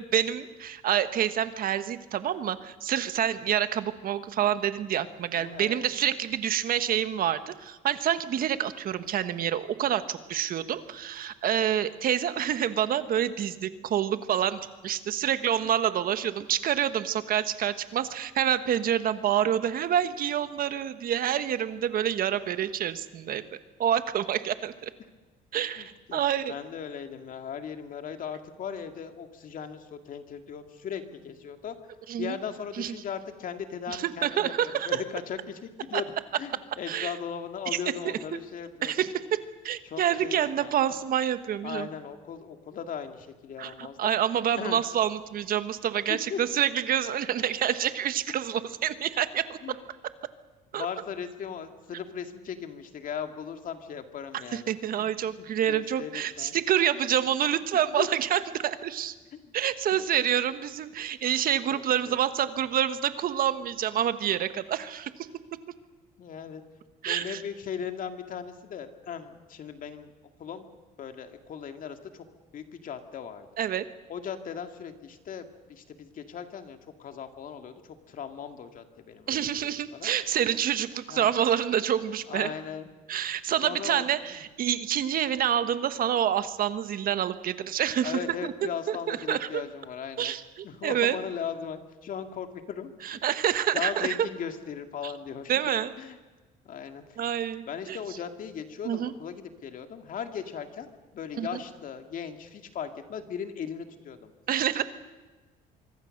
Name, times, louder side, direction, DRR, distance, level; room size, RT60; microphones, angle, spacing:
voice 1, 0.0-24.9 25.5-26.5 32.1-32.4 32.7-32.9 33.9-35.0 35.9-36.0 36.9-37.1 37.7-37.8 38.0-38.2 38.8-39.4 39.6-41.9 43.6-49.8 50.7-50.9 54.3-59.1 59.5-65.3 67.0-67.4 73.6-73.8 79.3-82.5 83.1-88.5 88.9-89.6 90.2-91.2 93.0-94.2 95.0-95.1 95.5-95.9 97.2-98.0 98.8-99.1 101.4-101.6 104.5-104.8, right 10 dB, 60° right, 11 dB, 1.4 m, -27 dB
voice 2, 5.3-5.8 25.8-26.2 26.5-31.8 32.2-36.1 36.4-39.1 39.8-40.9 41.6-44.1 44.6-44.8 46.1-46.4 49.6-49.8 50.7-55.1 55.4-56.6 58.0-58.1 59.9-60.0 61.7-62.2 66.2-66.6 67.0-70.1 70.4-70.7 71.0-72.2 72.5-73.5 74.1-75.4 75.7-77.7 78.1-80.1 81.1-81.3 82.3-82.9 83.6-84.0 88.0-90.3 90.6-93.2 93.7-95.5 96.0-96.2 96.7-97.0 97.7-100.9 101.1-104.3, left 7 dB, 55° left, 6 dB, 2.3 m, -38 dB
25.0 x 24.0 x 6.6 m, 1.2 s
cardioid pair, 110°, 17 cm